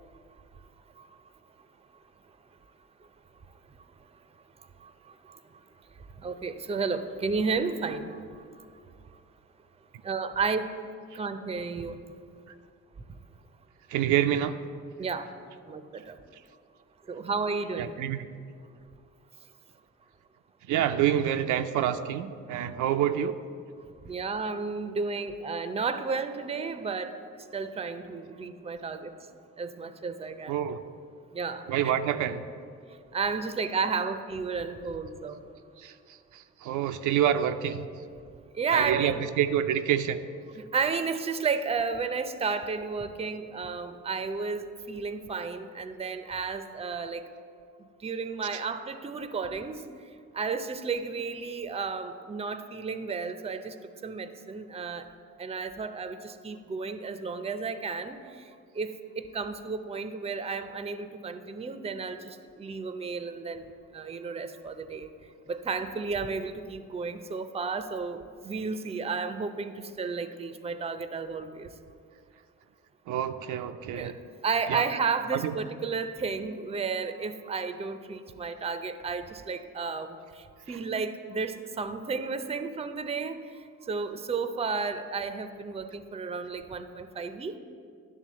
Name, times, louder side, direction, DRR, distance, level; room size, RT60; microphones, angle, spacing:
voice 1, 6.2-8.2 10.0-10.7 11.1-12.0 15.0-15.3 15.7-16.2 17.1-18.0 24.1-27.2 27.5-29.1 29.6-30.5 31.3-31.9 33.1-35.4 38.5-39.3 40.6-47.2 48.0-49.8 50.3-53.7 54.0-55.0 55.4-58.2 58.7-63.6 63.9-65.1 65.5-71.7 73.9-74.1 74.4-80.2 80.7-83.4 83.9-87.6, right 4 dB, 20° right, 10 dB, 0.5 m, -32 dB
voice 2, 13.9-14.6 17.8-18.3 20.7-23.4 30.5-30.8 31.7-32.4 35.8-37.9 38.7-40.2 48.5-48.6 73.1-74.2 74.7-74.8 75.3-75.6, right 10 dB, 80° right, 8 dB, 0.5 m, -27 dB
11.0 x 3.7 x 7.4 m, 2.3 s
cardioid pair, 90°, 30 cm